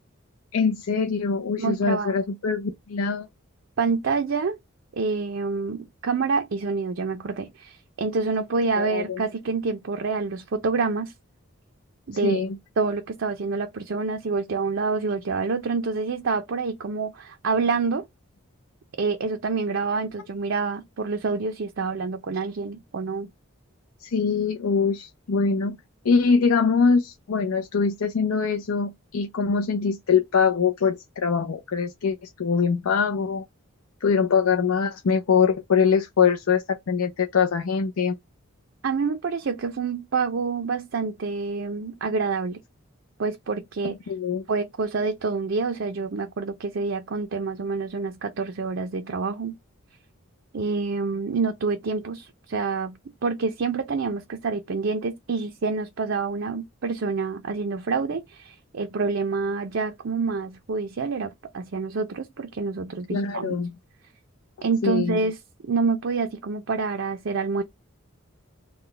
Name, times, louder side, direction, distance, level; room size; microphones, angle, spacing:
voice 1, 0.5-3.3 8.8-9.2 12.2-12.6 24.0-25.8 26.0-33.5 34.0-38.1 43.8-44.4 63.1-63.7 64.8-65.2, left 5 dB, 85° left, 0.5 m, -23 dB
voice 2, 1.6-2.2 3.8-4.6 4.9-11.1 12.1-12.4 12.8-18.0 19.0-23.3 38.8-42.6 43.2-44.0 44.5-49.5 50.5-53.0 53.2-63.5 64.6-65.4 65.6-67.6, right 4 dB, 60° right, 0.5 m, -27 dB
3.8 x 2.2 x 3.2 m
head